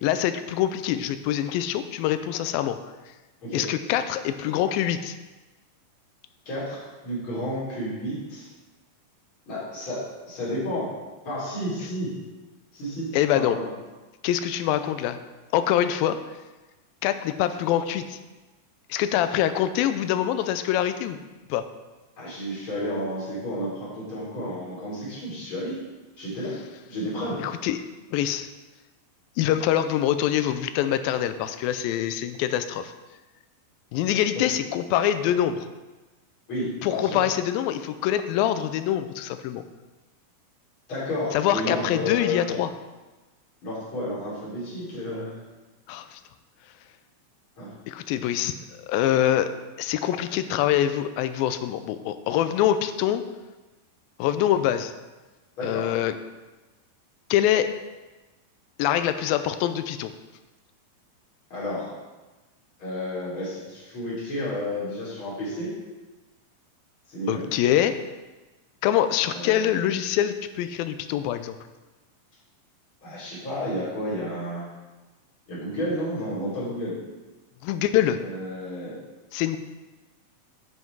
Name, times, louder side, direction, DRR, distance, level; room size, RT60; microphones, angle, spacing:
voice 1, 0.0-2.8 3.5-5.2 13.1-13.6 14.2-15.2 15.5-16.2 17.0-18.2 18.9-21.2 21.5-21.6 27.4-27.8 28.1-28.5 29.4-32.9 33.9-35.7 36.8-39.6 41.3-42.7 45.9-46.2 47.9-49.5 49.8-53.2 54.2-54.9 55.6-56.1 57.3-57.7 58.8-60.1 67.3-68.0 68.8-71.5 77.6-78.2 79.3-79.6, left 11 dB, 85° left, 11 dB, 2.3 m, -24 dB
voice 2, 6.5-8.5 9.5-11.0 11.2-12.1 12.7-13.7 22.2-25.8 26.2-26.6 26.9-27.4 34.3-34.4 36.5-37.2 40.9-42.6 43.6-45.4 47.6-47.7 55.6-55.9 61.5-61.9 62.8-65.7 67.1-67.4 69.3-69.8 73.0-74.7 75.5-77.0 78.2-79.0, left 1 dB, 35° left, -7 dB, 3.8 m, -31 dB
9.7 x 5.7 x 4.6 m, 1.2 s
omnidirectional pair, 4.1 m